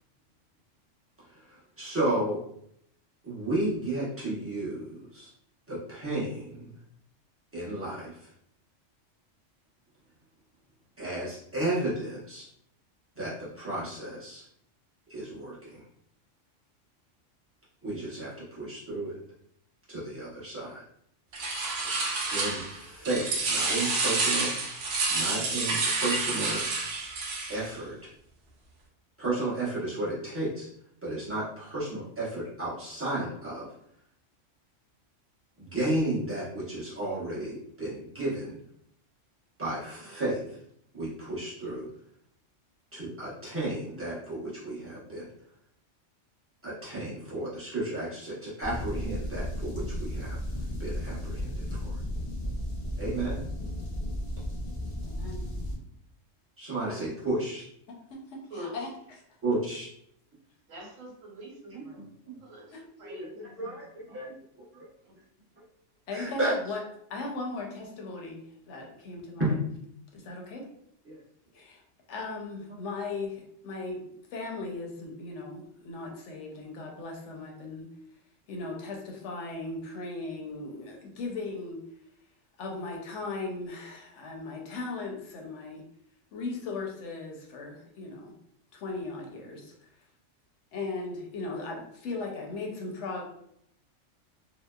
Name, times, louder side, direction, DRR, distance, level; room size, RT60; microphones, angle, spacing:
voice 1, 1.2-2.4 3.2-5.3 5.7-6.7 7.5-8.3 11.0-12.5 13.1-14.5 15.1-15.8 17.8-19.2 19.9-20.8 22.3-24.5 25.1-26.7 27.5-28.1 29.2-30.7 31.0-33.7 35.6-38.6 39.6-40.6 40.9-41.9 42.9-45.3 46.6-50.4 50.8-52.0 53.0-53.4 56.6-57.7 59.4-59.9 61.7-62.4 63.0-64.9 66.1-66.5 69.4-69.5 71.0-71.2, right 2 dB, 15° right, -8 dB, 0.7 m, -33 dB
sound 1, 21.3-22.8 23.0-27.7, right 3 dB, 65° right, 0.7 m, -29 dB
sound 2, 48.6-55.8, equal, 50° left, 0.3 m, -34 dB
voice 2, 55.0-55.4 56.9-57.0 57.9-59.2 62.7-62.8 63.3-63.5 66.1-66.8 67.1-68.4 68.7-69.6 70.1-70.6 71.5-71.8 72.1-77.9 78.5-81.8 82.6-85.8 86.3-88.3 88.7-89.9 90.7-93.2, left 3 dB, 75° left, 0 dB, 0.9 m, -38 dB
voice 3, 60.7-62.1 62.4-63.5 64.1-64.2 65.0-65.1, equal, 90° right, -2 dB, 1.2 m, -44 dB
2.8 x 2.0 x 2.2 m, 0.72 s
omnidirectional pair, 1.3 m